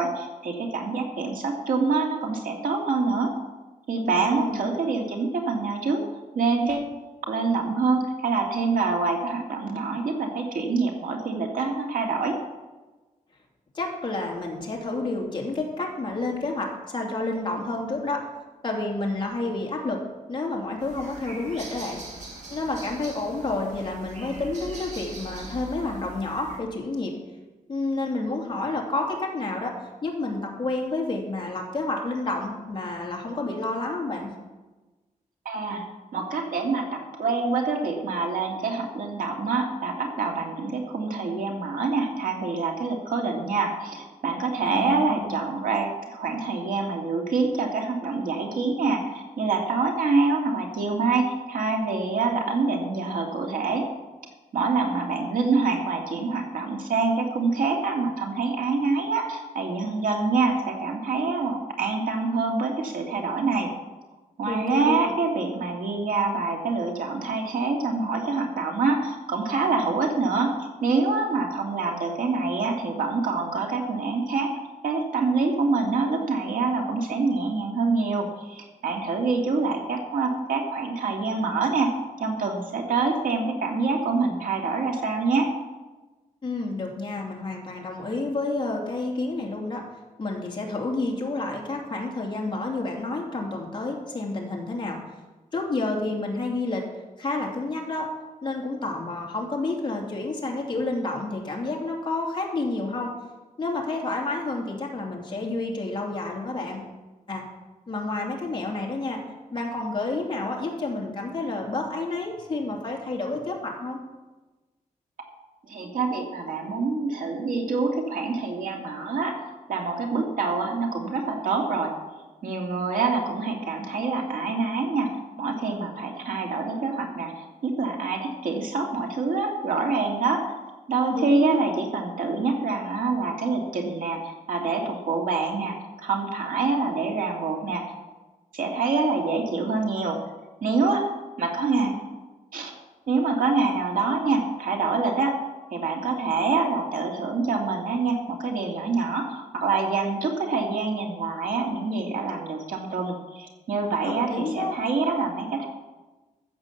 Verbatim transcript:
thì cái cảm giác kiểm soát chung á, nó cũng sẽ tốt hơn nữa. Thì bạn muốn thử cái điều chỉnh cái phần nào trước, lên cái lên rộng hơn hay là thêm vào vài cái hoạt động nhỏ giúp là cái chuyển nhịp mỗi khi lịch á, nó thay đổi? Chắc là mình sẽ thử điều chỉnh cái cách mà lên kế hoạch sao cho linh động hơn trước đó. Tại vì mình là hay bị áp lực nếu mà mọi thứ không có theo đúng lịch đó bạn. Nếu mà cảm thấy ổn rồi thì là mình mới tính đến cái việc mà thêm mấy hoạt động nhỏ để chuyển nhịp. Ừm, Nên mình muốn hỏi là có cái cách nào đó giúp mình tập quen với việc mà lập kế hoạch linh động mà là không có bị lo lắng không bạn? À, một cách để mà tập quen với cái việc mà lên kế hoạch linh động á, là bắt đầu bằng những cái khung thời gian mở nè, thay vì là cái lịch cố định nha. Bạn có thể á, là Ồ, chọn ra cái khoảng thời gian mà dự kiến cho các hoạt động giải trí nè, như là tối nay á, hoặc là chiều mai, thay vì á, là ấn định giờ cụ thể. Mỗi lần mà bạn linh hoạt và chuyển hoạt động sang cái khung khác á, mà không thấy áy náy á, là dần dần nha sẽ cảm thấy á, là an tâm hơn với cái sự thay đổi này. Ngoài ok ra luôn. cái việc mà ghi ra vài cái lựa chọn thay thế cho mỗi cái hoạt động á, cũng khá là hữu ích nữa. Nếu á mà không làm được cái này á, thì vẫn còn có cái phương án khác. Cái tâm lý của mình á, lúc này á, là cũng sẽ nhẹ nhàng hơn nhiều. Bạn thử ghi chú lại các khoa- các khoảng thời gian mở nè, trong tuần sẽ tới xem cái cảm giác của mình thay đổi ra sao nhé. Ừm, được nha, mình hoàn toàn đồng ý với, ơ, cái ý kiến này luôn đó. Mình thì sẽ thử ghi chú lại các khoảng thời gian mở như bạn nói trong tuần tới xem tình hình thế nào. Trước giờ thì mình hay ghi lịch khá là cứng nhắc đó, nên cũng tò mò không có biết là chuyển sang cái kiểu linh động thì cảm giác nó có khác đi nhiều không? Nếu mà thấy thoải mái hơn thì chắc là mình sẽ duy trì lâu dài luôn các bạn. À, mà ngoài mấy cái mẹo này đó nha, bạn còn gợi ý nào á giúp cho mình cảm thấy là bớt áy náy khi mà phải thay đổi cái kế hoạch không? Thì cái việc mà bạn muốn thử ghi chú cái khoảng thời gian mở á, là một cái bước đầu á, nó cũng rất là tốt rồi. Nhiều người á, là cũng hay cảm thấy là áy náy nha, mỗi khi mà phải thay đổi cái kế hoạch nè, nhất là ai thích kiểm soát mọi thứ á, rõ ràng đó. Đôi Đúng khi á, là chỉ cần tự nhắc rằng á, là cái lịch trình nè là để phục vụ bạn nè, không phải á, là để ràng buộc nè, sẽ thấy á, là dễ chịu hơn nhiều. Nếu á, mà có ngày nếu mà có ngày nào đó nha, phải đổi lịch á, thì bạn có thể á, là tự thưởng cho mình á nha, một cái điều nhỏ nhỏ hoặc là dành chút cái thời gian nhìn lại á, những gì đã làm được trong tuần. Như vậy hợp á, thì lý sẽ đó. thấy á, là mấy cái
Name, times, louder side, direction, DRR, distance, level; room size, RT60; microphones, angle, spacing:
voice 1, 0.0-3.3 3.9-6.0 6.3-6.9 7.3-12.4 35.5-35.8 36.1-36.9 37.2-53.9 54.5-63.7 64.4-74.5 74.8-81.9 82.2-85.5 115.7-119.4 119.7-121.9 122.4-125.1 125.4-130.5 130.9-137.9 138.5-140.2 140.6-142.0 142.5-142.7 143.1-145.4 145.7-155.7, right 4 dB, 80° right, 2 dB, 2.3 m, -26 dB
voice 2, 4.0-4.7 13.7-18.2 18.6-20.0 20.3-22.0 22.5-27.1 27.7-29.7 30.0-34.3 44.6-45.4 64.5-65.1 86.4-89.8 90.2-95.0 95.5-96.8 97.2-98.1 98.4-103.1 103.6-106.8 107.3-107.4 107.9-109.2 109.5-114.0 131.1-131.6 154.0-154.8, left 2 dB, 35° left, 0 dB, 2.7 m, -29 dB
sound 1, 20.8-26.6, right 2 dB, 55° right, 3.1 m, -41 dB
14.5 x 7.6 x 7.1 m, 1.2 s
wide cardioid pair, 155°, 14 cm